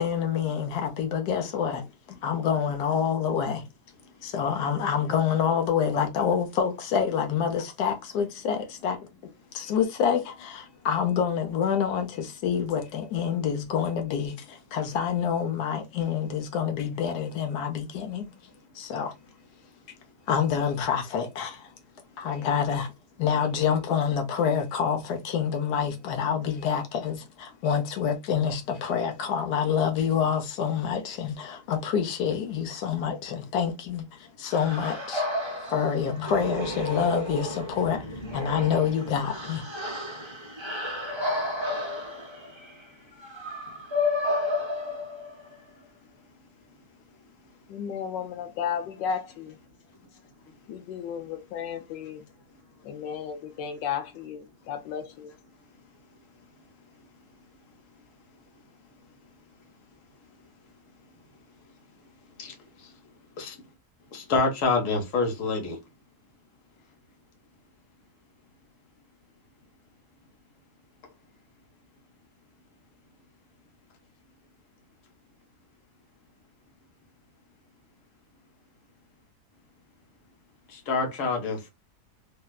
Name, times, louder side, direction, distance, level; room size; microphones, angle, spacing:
voice 1, 0.0-3.6 4.2-9.1 9.5-18.3 18.7-19.1 20.3-21.7 22.2-22.9 23.2-35.3 35.7-38.1 38.3-39.6, left 7 dB, 70° left, 1.3 m, -27 dB
sound 1, 34.5-45.5, left 2 dB, 30° right, 0.5 m, -32 dB
voice 2, 47.7-49.6 50.7-52.3 52.8-55.3, left 7 dB, 90° left, 1.3 m, -34 dB
voice 3, 64.1-65.8 80.9-81.7, left 4 dB, 50° left, 1.3 m, -26 dB
3.2 x 2.8 x 2.3 m
omnidirectional pair, 1.9 m